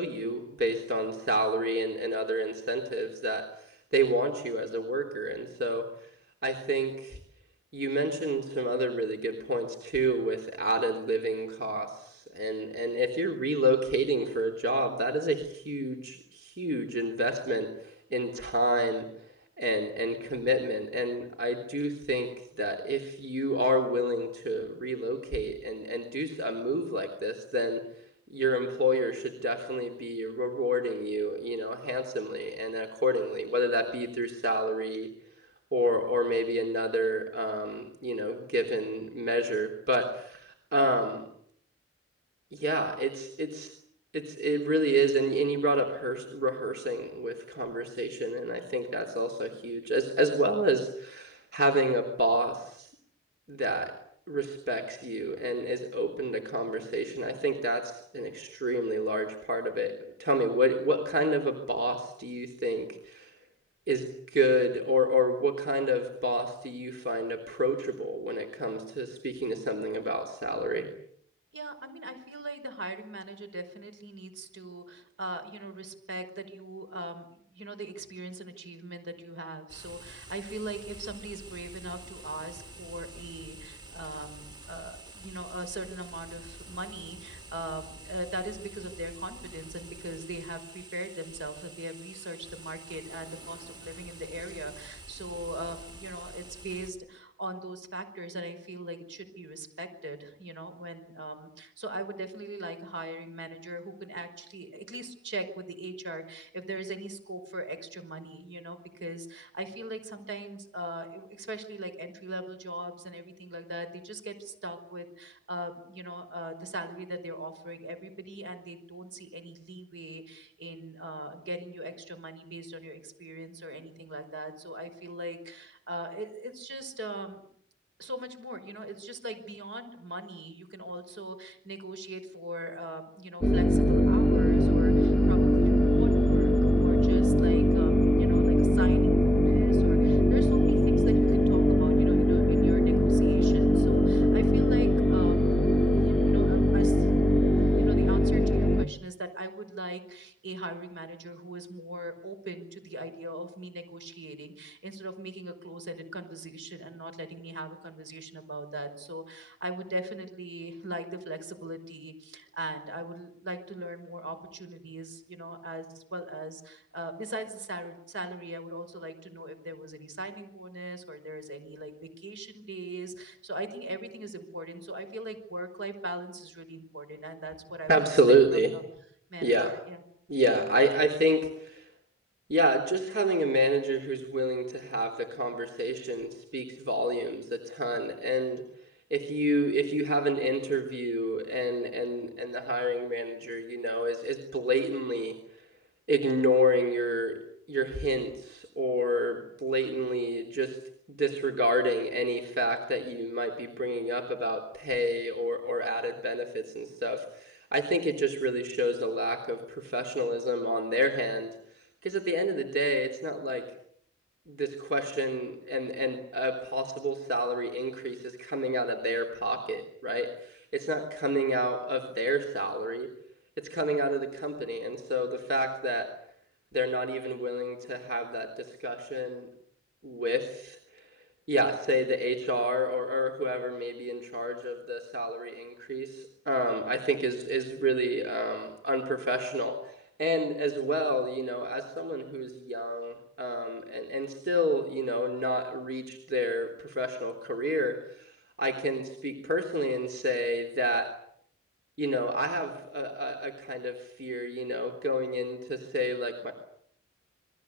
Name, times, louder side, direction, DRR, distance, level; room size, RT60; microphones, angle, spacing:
voice 1, 0.0-5.8 6.4-7.2 7.7-19.1 19.6-22.3 22.6-27.8 28.3-35.1 35.7-41.2 42.5-43.7 44.1-52.9 53.5-53.9 54.3-63.3 63.9-70.9 177.9-178.7 179.4-179.7 180.3-181.8 182.5-188.6 189.1-195.4 196.1-197.3 197.7-200.8 201.1-211.5 212.0-213.6 214.5-223.1 223.6-226.1 226.7-229.5 230.0-230.8 231.5-248.3 248.6-251.1 252.0-256.5, equal, 55° right, 3 dB, 3.4 m, -29 dB
voice 2, 71.5-127.4 128.0-136.5 136.8-147.1 147.6-177.9 178.5-178.8 179.3-180.0, right 1 dB, 80° right, 10 dB, 5.3 m, -40 dB
sound 1, 79.7-96.9, right 2 dB, 25° right, 4.5 m, -48 dB
sound 2, 133.4-148.8, equal, 5° left, 1.3 m, -22 dB
28.0 x 22.5 x 8.3 m, 0.65 s
head